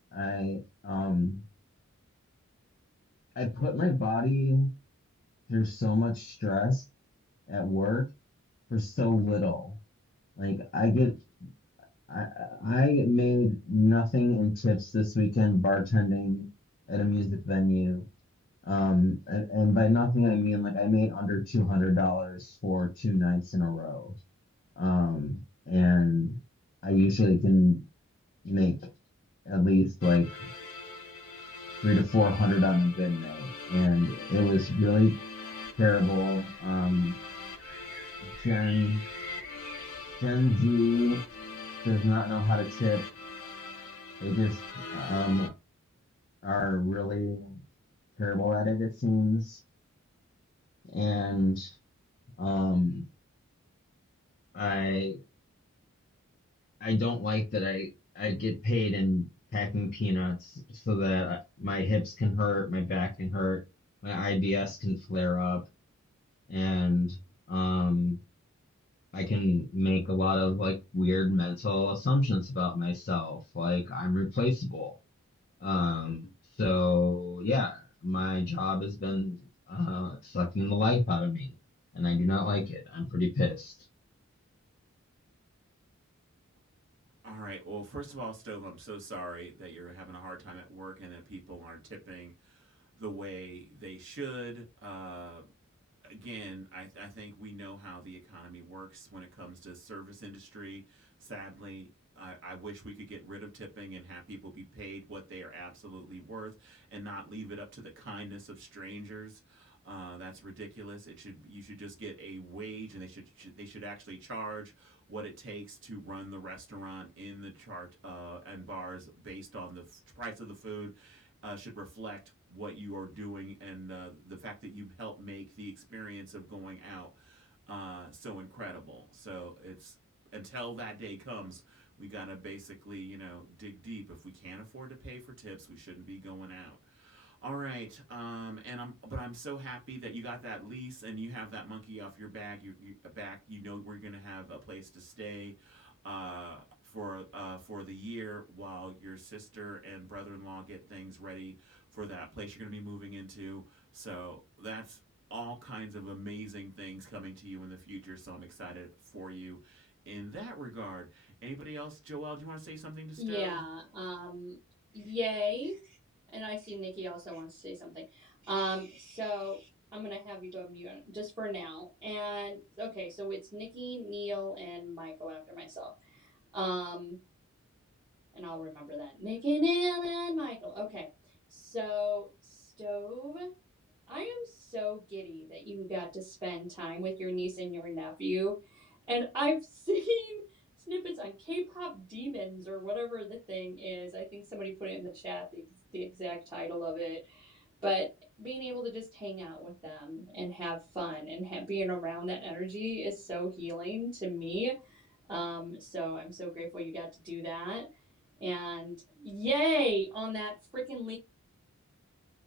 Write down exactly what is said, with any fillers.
I um I put my body through so much stress at work for so little. Like I get I I made nothing in tips this weekend bartending at a music venue. Um, and, and by nothing I mean like I made under two hundred dollars for two nights in a row. Um, and I usually can make at least like three to four hundred on a good night, and it was really terrible. Um, Gen Gen Z does not know how to tip. They just um, are really terrible at it, it seems. And um, I I don't like that I I get paid in packing peanuts so that my hips can hurt, my back can hurt, my I B S can flare up, and um, I can make a lot of like weird mental assumptions about myself, like I'm replaceable. Um, so yeah, my job has been uh, sucking the life out of me, and I do not like it. I'm pretty pissed. All right. Well, first of all, Stove, I'm so sorry that you're having a hard time at work and that people aren't tipping the way they should. Uh, again, I, I think we know how the economy works when it comes to service industry. Sadly, I, I wish we could get rid of tipping and have people be paid what they are absolutely worth and not leave it up to the kindness of strangers. Uh, that's ridiculous. It should you should just get a wage, and they should, should they should actually charge what it takes to run the restaurant in the chart uh, and bars based on the f- price of the food. Uh, should reflect what you are doing and uh, the fact that you help make the experience of going out uh, so incredible. So it's until that day comes, we gotta basically, you know, dig deep. If we can't afford to pay for tips, we shouldn't be going out. All right, um, and I'm, but I'm so happy that you got that lease and you have that monkey off your back. You, you back. You know we're gonna have a place to stay uh, for uh, for the year while your sister and brother-in-law get things ready for that place you're gonna be moving into. So that's all kinds of amazing things coming to you in the future. So I'm excited for you in that regard. Anybody else? Joelle, do you want to say something to Stove? Yeah. Um, yay. And I see Nikki also wants to say something. Um, so I'm going to have you go mute just for now. And, okay, so it's Nikki, Neil, and Michael after myself. Um, and I'll remember that. Nikki, Neil, and Michael. Okay, so Stove, I am so giddy that you got to spend time with your niece and your nephew. And I've seen snippets on K-Pop Demons or whatever the thing is. I think somebody put it in the chat, the, the exact title of it. But being able to just hang out with them and have fun and have, being around that energy is so healing to me. Um, so I'm so grateful you got to do that. And yay on that freaking leak.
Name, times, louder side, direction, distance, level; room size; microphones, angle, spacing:
voice 1, 0.1-1.4 3.4-4.7 5.5-6.8 7.5-8.0 8.7-9.7 10.4-11.1 12.1-16.5 16.9-18.0 18.7-24.1 24.8-25.4 25.7-26.4 26.8-27.8 28.4-28.7 29.5-30.3 31.8-35.1 35.8-37.1 38.4-39.0 40.2-41.2 41.8-43.0 44.2-44.6 44.9-45.5 46.4-47.6 48.2-49.6 50.9-51.7 52.4-53.0 54.5-55.2 56.8-57.9 58.2-59.2 59.5-63.6 64.0-65.6 66.5-67.2 67.5-68.2 69.1-74.9 75.6-76.3 76.6-79.4 79.7-81.5 81.9-83.8, left 2 dB, 40° left, 0.4 m, -27 dB
sound 1, 30.0-45.5, left 4 dB, 80° left, 0.7 m, -43 dB
early morning, 35.6-41.5, left 1 dB, 75° right, 1.3 m, -48 dB
voice 2, 87.2-95.5 96.0-101.9 102.2-122.2 122.5-129.9 130.3-146.6 146.9-155.0 155.3-163.6, right 2 dB, 55° right, 0.9 m, -44 dB
voice 3, 163.2-164.6 164.9-166.0 166.3-177.2 178.3-181.1 181.5-183.5 184.1-190.4 190.9-195.6 195.9-198.1 198.4-205.0 205.3-207.9 208.4-211.2, equal, 20° right, 0.7 m, -36 dB
2.9 x 2.0 x 2.4 m
head